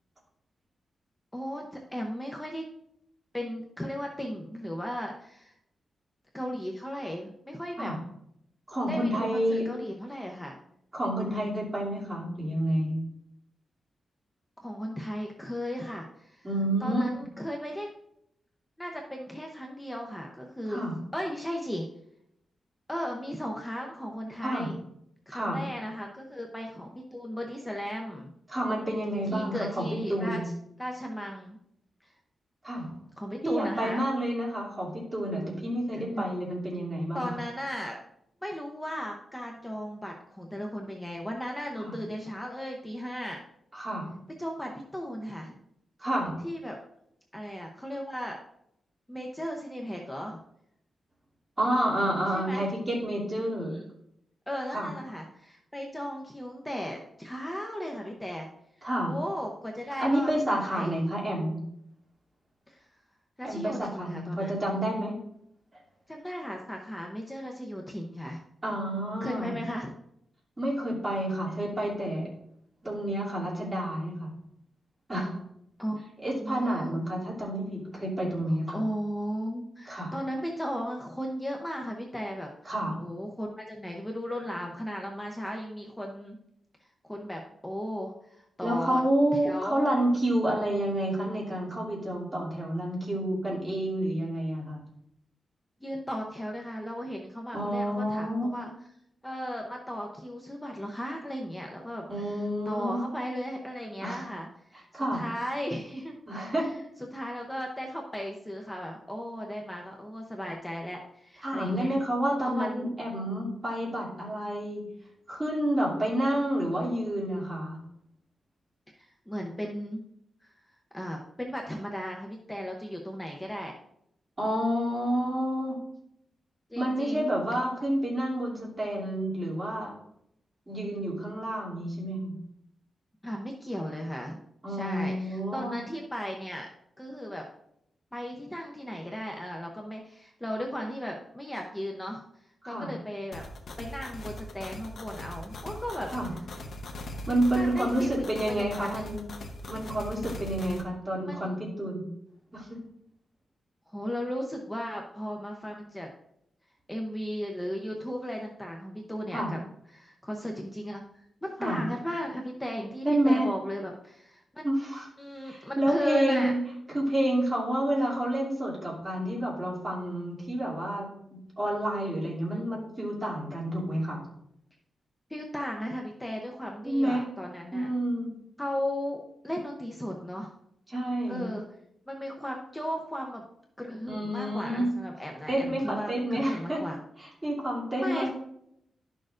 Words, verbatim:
โอ้แอมไม่ค่อยได้เป็นเขาเรียกว่าติ่งหรือว่าเกาหลีเท่าไหร่ไม่ค่อยแบค่ะบของได้ไปดูคนไทยคอนเสิร์ตเกาหลีเท่าไหร่อะค่ะของคนไทยเคยไปไหมคะหรือยังไงของคนไทยเคยค่ะอืตอนนั้นเคมยไปแค่น่าจะเป็นแค่ครั้งเดียวค่ะก็คือค่ะเอ้ยใช่สิเออมีสองครั้งของคนไทค่ะยครั้งค่ะแรกนะคะก็คือไปของพี่ตูนบอดี้สแลมค่ะมันเป็นยังไงที่บ้างคะของเกิดที่พี่ตูนราชราชมังค่ะของพี่พี่อยากไปตูนนะคะ มากเลยนะคะของพี่ตูนอ่ะแต่พี่ไม่เคยได้ไปเลยมันเป็นยังไงตบ้างคะอนนั้นน่ะไม่รู้ว่าการจองบัตรของแต่ละคนเป็นไงวันนั้นน่ะหนูค่ะตื่นแต่เช้าเลยตีห้าค่ะไปจองบัตรพี่ตูนค่ะค่ะที่แบบอะไรอ่ะเขาเรียกว่าเมเจอร์ซีนิเพ็กเหรออ๋ออ่าอ่าใช่ไหมไทยทิเก็ตเมเจอร์อืมเออนั่นค่ะนั่นแหละค่ะไปจองคิวตั้งแต่เช้าเลยค่ะพี่แต่ค่ะโอ้กว่าจะได้ก็อันนี้ไปสาสายขาไหนคะแอมแอรัชโยธินมไปสาขาไหนค่ะตอนนั้นพอจะจำได้ไหมจำได้ค่ะสาขาเมเจอร์รัชโยธินค่ะอ๋อ เคยไปไหมคะไม่เคยไปค่ะเคยไปแต่ตรงเนี้ยค่ะรัชดาเนี่ยค่ะ อ๋อ เอสพลานาดมั้งคะถ้าจำไม่ผิดเคยไปตรงนี้อ๋ค่ะอค่ะตอนนั้นไปจองคนเยอะมากค่ะพี่แต่แบบค่ะโอ้คนมาจากไหนก็ไม่รู้ล้นหลามขนาดเรามาเช้ายังมีคนคนแบบโอ้ต่อแล้วเขาแถวเขารันคิวอะไรยังไงคะในการเข้าไปจองต่อแถวรันคิวกันเองหรือยังไงอะค่ะยืนต่อแถวเลยค่ะเราเห็นเขามาอ๋อคนแรกเราก็ถามเขาว่าเออมาต่อคิวซื้อบัตรเหรอคะอะไรอย่างเงี้ยแล้วก็แบบอืต่อเข้าไปมเลยอะไรอย่างเงี้ยค่ะสุดค่ะ ท้าย สุดท้ายเราก็ได้เข้าไปซื้อค่ะแบบโอ้ได้มาก็โอ้สบายใจแล้วถามได้อะไรอย่างเงี้ยไหมคะว่าตอนนั้นพอมัน แอมไปบัตรอะไรขึ้นแบบไปนั่งหรือว่ายืนนะคะเหมือนเป็นอ่าเป็นบัตรธรรมดาค่ะพี่แต่เราจะอยู่ตรงไหนก็ได้อ๋อ จมันไม่ริงใช่แบบว่าขึ้นไปนั่งบนสแตนหรือว่ายืนอยู่ข้างล่างนี้ใช่ไหมคะๆค่ะไม่เกี่ยวเลยค่ะอ๋อใช่ตอนนั้นที่ไปเนี่ยก็คือแบบไปที่นั่งที่ไหนก็ได้เออเราก็ไม่เราด้วยความที่แบบไม่อยากยืนเนาะเราค่ะก็เลยไปแบบไปนั่งบนสแตนข้างบนเอาโอ้ก็แบบค่ะมันมันนั่งได้ความรู้สึกเป็นชิลๆไปยังไงคะมันอีกวันหนึ่งมันความรู้สึกเป็นยังไงคะตอนมัน คอนพี่ตูนโหเรารู้สึกว่าพอมาฟังจาก เอ็ม วี หรือ ยูทูบ อะไรต่างๆของพี่ตูนเนี่ยค่ะกับคอนเสิร์ตจริงๆอะมันต่างกันค่ะมากเลยค่ะพี่แต่อย่างที่ใช่ไหมพี่แต่บอกเลยแบบมันอืมมันเพลิแล้วเพลงนอ่ะคือเพลงเขาว่าเวลาเขาเล่นสดกับการที่แบบเราฟังที่แบบว่าออนไลน์หรืออะไรเงี้ยมันมันฟิลต่างกันถูกไหมคะฟิลต่างนะคะพี่แต่ด้วยความใช่ไหมที่แบบตอนนั้นอืน่ะมเขาเล่นดนตรีสดเนาะใช่ เออมันมีความโจ๊กความแบบกระหึ่อืมมมากกว่านะสำหรับแอมนะเต้นไหมแอมคิดว่าคะเต้นไหม มันกระหึ่มมากกว่า มีความเต้นไม่ ไหม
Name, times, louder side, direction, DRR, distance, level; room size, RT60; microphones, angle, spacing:
voice 1, 1.3-2.6 3.3-5.5 6.3-7.9 8.9-10.6 14.6-16.5 16.8-17.9 18.8-21.9 22.9-24.8 25.3-28.3 29.2-30.4 30.8-31.6 33.2-34.0 35.9-36.3 37.1-38.0 38.4-43.4 44.4-45.5 46.4-46.8 47.3-48.4 49.1-50.4 52.3-52.7 53.4-53.9 54.5-58.5 59.1-60.9 62.7-62.8 63.4-64.6 66.1-68.4 69.2-69.9 75.8-76.9 78.7-82.7 83.0-86.4 87.0-89.0 89.3-89.9 95.8-98.7 99.2-102.4 102.7-106.2 106.6-106.7 107.1-111.9 112.4-112.9 119.0-120.0 120.4-120.5 120.9-123.7 126.7-127.2 133.2-134.4 134.7-136.7 137.0-137.4 138.1-142.2 142.7-143.4 143.8-146.1 147.5-149.2 151.2-151.5 153.9-156.1 156.9-159.6 159.9-161.0 161.4-164.6 165.2-166.5 175.3-177.9 178.6-180.5 181.3-181.6 182.1-183.4 183.8-187.0 188.0-188.3, equal, 5° left, 0 dB, 0.7 m, -36 dB
voice 2, 8.7-9.7 10.9-13.0 16.4-17.2 20.7-20.9 24.4-24.7 25.3-25.6 28.5-30.4 32.6-32.9 33.4-37.4 41.8-42.0 43.7-44.1 46.0-46.3 51.6-53.7 54.7-54.9 58.8-59.1 60.0-61.6 63.4-65.2 68.6-69.6 70.6-72.3 72.8-74.3 75.1-75.4 76.2-78.8 79.9-80.1 82.6-83.0 88.6-94.8 97.5-98.6 102.1-103.0 104.0-104.3 104.9-105.2 106.3-106.6 111.4-114.8 115.3-117.8 124.4-125.8 126.7-129.9 130.7-132.3 134.6-135.8 142.6-142.9 146.1-146.3 147.3-149.2 149.7-152.0 152.5-152.8 159.3-159.5 161.6-161.8 163.0-163.5 164.6-165.1 165.4-166.6 166.9-174.2 176.8-177.2 177.7-178.3 180.9-181.5 184.1-184.9 185.5-186.8 187.2-188.3, right 1 dB, 20° right, -6 dB, 2.8 m, -29 dB
sound 1, 143.3-150.8, left 1 dB, 70° left, 0.9 m, -41 dB
11.5 x 6.4 x 2.5 m, 0.76 s
wide cardioid pair, 155°, 0 cm